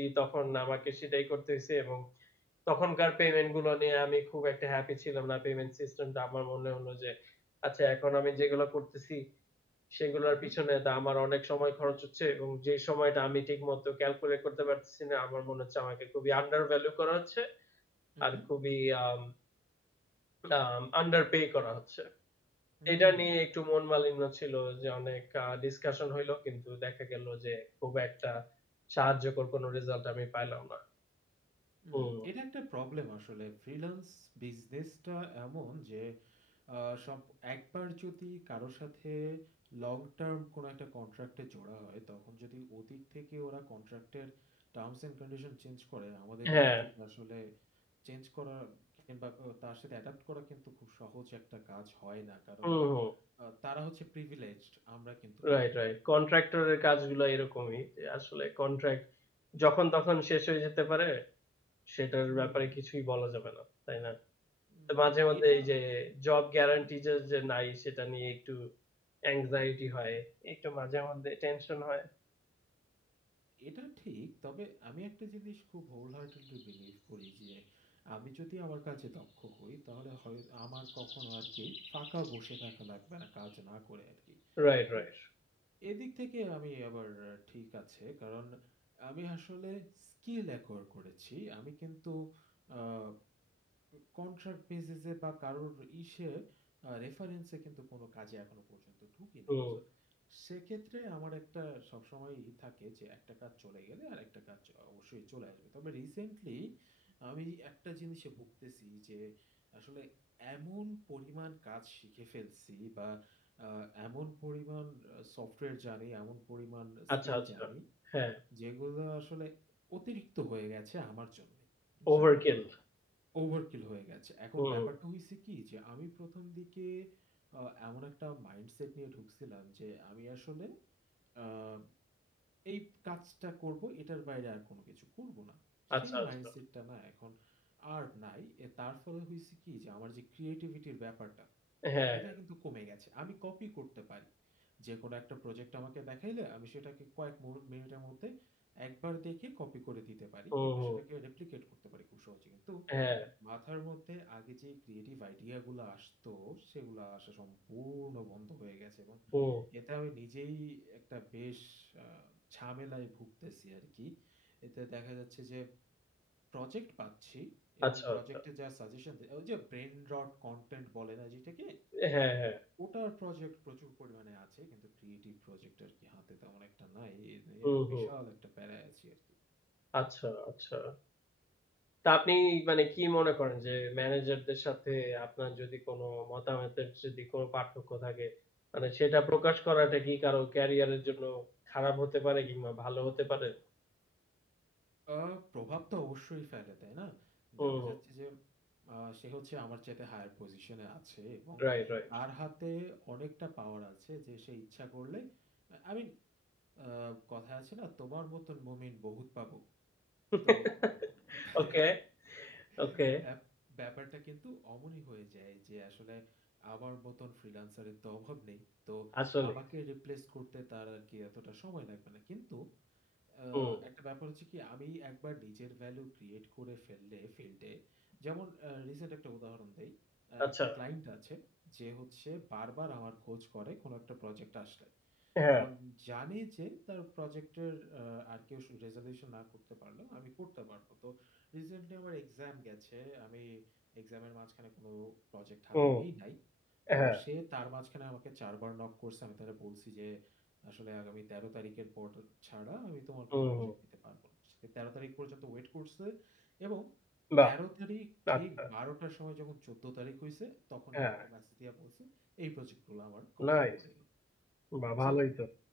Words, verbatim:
তখন আমাকে সেটাই করতে হইছে এবং তখনকার পেমেন্ট গুলো নিয়ে আমি খুব একটা হ্যাপি ছিলাম না। পেমেন্ট সিস্টেমটা আমার মনে হলো যে, আচ্ছা এখন আমি যেগুলো করতেছি সেগুলোর পিছনে তো আমার অনেক সময় খরচ হচ্ছে এবং যে সময়টা আমি ঠিকমতো ক্যালকুলেট করতে পারতেছি না, আমার মনে হচ্ছে আমাকে খুবই আন্ডার ভ্যালু করা হচ্ছে। আর হুম। খুবই আম আম আন্ডার পে করা হচ্ছে। এটা হুম। নিয়ে একটু মন মালিন্য ছিল যে অনেক আ ডিসকাশন হইলো কিন্তু দেখা গেল যে খুব একটা সাহায্যকর কোন রেজাল্ট আমি পাইলাম না। হুম, হুম। এটা একটা প্রবলেম আসলে। ফ্রিল্যান্স বিজনেসটা এমন যে আ সব একবার যদি কারো সাথে লং টার্ম কোনো একটা কন্ট্রাক্ট এ জোড়া হয়, তখন যদি ওদিক থেকে ওরা কন্ট্রাক্টের টার্মস অ্যান্ড কন্ডিশন চেঞ্জ করে, আমাদের দিক হ্যাঁ। থেকে আসলে চেঞ্জ করা কিংবা ক তার সাথে অ্যাডাপ্ট করা কিন্তু খুব সহজ একটা কাজ হয় না। কারণ হুম, হুম। আ তারা হচ্ছে প্রিভিলেজড, আমরা কিন্তু না। Right, right. কন্ট্রাক্টর এর কাজগুলো এরকমই যে আসলে কন্ট্রাক্ট যখন তখন শেষ হয়ে যেতে পারে, সেটার ব্যাপারে হুম, কিছুই বলা যাবে না। তাই না? তো উম মাঝে মধ্যে এটা এই যে জব গ্যারান্টি যে, যে নাই সেটা নিয়ে একটু anxiety হয়। একটু মাঝে মধ্যে টেনশন হয়। এটা ঠিক। তবে আমি একটা জিনিস খুব whole heartedly বিলিভ করি যে, আমি যদি আমার কাজে দক্ষ হই, তাহলে হয় আমার কখনো আরকি ফাঁকা বসে থাকা লাগবে না, কাজ না করে আরকি। রাইট, তো রাইট। এদিক থেকে আমি আবার ঠিক আছে। কারণ আমি আসলে স্কিল অ্যাকোয়ার করেছি। আমি কিন্তু আ কন্ট্রাক্ট বেসিস এ বা কারোর ইসে আ রেফারেন্স এ কিন্তু কোনো কাজে এখনো পর্যন্ত ঢুকি নাই। হুম, সো সেক্ষেত্রে আমার একটা সবসময়ই থাকে যে একটা কাজ চলে গেলে আরেকটা কাজ অবশ্যই চলে আসবে। তবে রিসেন্টলি আমি একটা জিনিসে ভুগতেছি যে আসলে এমন পরিমাণ কাজ শিখে ফেলছি বা আ এমন পরিমাণ আ সফটওয়্যার জানি, এমন পরিমাণ আচ্ছা, স্কিল আচ্ছা। জানি, হ্যাঁ, যেগুলো আসলে অতিরিক্ত হয়ে গেছে আমার জন্যে। বুঝছেন? ওভারকিল। ওভারকিল হয়ে গেছে। এখন হুম, ব্যাপারটা হইছে কি যে আমি প্রথম দিকে আ এমন একটা মাইন্ডসেট নিয়ে ঢুকছিলাম যে আমি আসলে আ এই কাজটা করব, এটার বাইরে আর কোন কিছু করব না। সেই আচ্ছা, আচ্ছা। মাইন্ডসেটটা না এখন আর নাই। এ তার ফলে হইছে কি যে আমার যে ক্রিয়েটিভিটির ব্যাপারটা, হ্যাঁ, এটা কিন্তু কমে গেছে। আমি কপি করতে পারি। যেকোনো একটা প্রজেক্ট আমাকে দেখাইলে আমি সেটাকে কয়েক মু মিনিটের মধ্যে একবার দেখে কপি করে দিতে পারি হুম, কিংবা হুম। সেটাকে রেপ্লিকেট করতে পারি খুব সহজে। কিন্তু হ্যাঁ, মাথার মধ্যে আগে যে ক্রিয়েটিভ আইডিয়া গুলা আসতো, সেগুলা আসা সম্পূর্ণ বন্ধ হয়ে গেছে এবং হুম। এতে আমি নিজেই একটা বেশ আ ঝামেলায় ভুগতেছি আরকি। এতে দেখা যাচ্ছে যে প্রজেক্ট পাচ্ছি এবং আচ্ছা, আচ্ছা। প্রজেক্টে যা সাজেশন দেয়, ওই যে ব্রেইন রট কনটেন্ট বলে না যেটাকে? হ্যাঁ, হ্যাঁ। ওটার প্রজেক্ট প্রচুর পরিমাণে আছে। কিন্তু ক্রিয়েটিভ প্রজেক্ট আরকি হাতে তেমন একটা নাই। এ নিয়ে হুম, হুম। বিশাল একটা প্যারায় আছি আরকি। আচ্ছা, আচ্ছা। তা আপনি মানে কি মনে করেন যে ম্যানেজারদের সাথে আপনার যদি কোন মতামতের যদি কোন পার্থক্য থাকে, মানে সেটা প্রকাশ করাটা কি কারো ক্যারিয়ারের জন্য খারাপ হতে পারে কিংবা ভালো হতে পারে? আ প্রভাব তো অবশ্যই ফেলে, তাই না? হুম, দেখা হুম। যাচ্ছে যে আ সে হচ্ছে আমার চাইতে হায়ার পজিশনে আছে এবং রাইট, রাইট। তার হাতে অনেকটা পাওয়ার আছে যে সে ইচ্ছা করলে আ I mean আ কথায় আছে না? তোমার মতন মুমিন বহুত পাবো। তো ওকে, ওকে। ব্যাপ ব্যাপারটা কিন্তু অমনই হয়ে যায় যে আসলে আমার মতন ফ্রিল্যান্সারের তো অভাব নেই। তো আসলেই। আমাকে রিপ্লেস করতে তার আরকি এতটা সময় লাগবে না। কিন্তু আ হুম, একটা ব্যাপার হচ্ছে কি আমি একবার নিজের ভ্যালু ক্রিয়েট করে ফেললে ফিল্ডে, যেমন আ রিসেন্ট একটা উদাহরণ দেই। আ আচ্ছা। একটা ক্লায়েন্ট আছে যে হচ্ছে বারবার আমার খোঁজ করে কোন একটা প্রজেক্ট আসলে। হ্যাঁ, এখন জানে যে তার প্রজেক্টের আ আর কেউ স রেজোলিউশন না করতে পারলেও আমি করতে পারব। তো রিসেন্টলি আমার এক্সাম গেছে। আমি এক্সামের মাঝখানে কোন প্রজেক্ট হাতে হুম, নেই নাই। তো হ্যাঁ, সে তার মাঝখানে আমাকে চার বার নক করছে। আমি তারে বলছি যে, "আসলে আগামী তেরো তারিখের পর ছাড়া আমি তোমার কোন হুম, হুম। প্রজেক্ট নিতে পারব না।" সে তেরো তারিখ পর্যন্ত ওয়েট করছে এবং বাহ! তেরো তারিখ ঠিক আচ্ছা, বারো টার সময় যখন চৌদ্দ তারিখ হইছে, তখনই হ্যাঁ, আমাকে মেসেজ দিয়া বলছে, "এই প্রজেক্ট গুলো আমার কমপ্লিট নাইস। করে দিও।" বাহ! সো ভালোই তো।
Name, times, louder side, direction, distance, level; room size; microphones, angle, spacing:
voice 1, 0.0-2.1 2.7-7.1 7.6-9.2 9.9-17.5 18.2-19.3 20.4-22.1 22.9-28.4 28.9-30.8 31.9-32.3 46.4-46.9 52.6-53.1 55.4-59.0 59.5-61.2 61.9-64.2 64.9-68.7 69.2-72.1 84.6-85.1 99.5-99.8 117.1-117.4 118.1-118.4 122.1-122.7 124.6-124.9 135.9-136.3 141.8-142.3 150.5-151.0 152.9-153.3 159.3-159.6 167.8-168.2 171.9-172.6 177.6-178.1 179.9-180.9 182.0-188.3 188.7-193.6 197.6-198.0 201.6-202.1 210.3-210.9 211.3-211.9 212.3-213.2 219.2-219.5 223.5-223.8 230.4-230.8 235.4-235.6 245.7-246.0 246.9-247.2 253.3-253.7 257.3-257.5 258.3-258.7 260.9-261.2 263.4-263.8 264.7-265.3, left 1 dB, 15° left, 0.5 m, -32 dB
voice 2, 22.8-23.4 31.8-39.4 39.7-44.3 44.7-46.6 47.0-47.5 48.0-48.8 49.1-52.8 53.4-55.7 62.3-62.8 64.7-65.7 66.8-66.9 73.6-84.4 84.9-85.0 85.8-88.6 89.0-93.1 93.9-96.4 96.8-99.8 100.3-109.3 109.7-110.1 110.4-117.8 118.5-119.5 119.9-121.7 122.0-122.4 123.3-127.1 127.5-130.8 131.3-131.9 132.6-135.5 135.9-137.5 137.8-141.3 142.1-144.2 144.8-148.3 148.7-152.8 153.4-159.2 159.7-165.7 166.5-167.5 167.8-171.7 172.8-179.1 195.1-197.1 197.5-198.4 198.8-201.6 202.1-205.3 205.7-206.1 206.8-209.6 210.4-210.7 211.4-211.8 212.7-213.3 213.7-216.2 216.6-219.1 219.4-222.7 223.3-227.8 228.2-229.9 230.3-230.5 230.8-231.4 231.7-234.8 235.5-239.4 239.8-243.6 243.9-246.4 246.9-250.2 250.6-253.7 254.0-254.2 254.4-256.9 257.4-258.1 258.4-261.9 262.4-263.5 263.8-263.9 265.0-265.2, right 2 dB, 40° right, 1.5 m, -47 dB
sound 1, 76.1-76.9 77.2-77.7 78.5-78.6 79.0-82.9 83.2-83.6 84.7-85.0, left 3 dB, 35° left, 2.1 m, -52 dB
10.0 x 5.6 x 4.8 m
head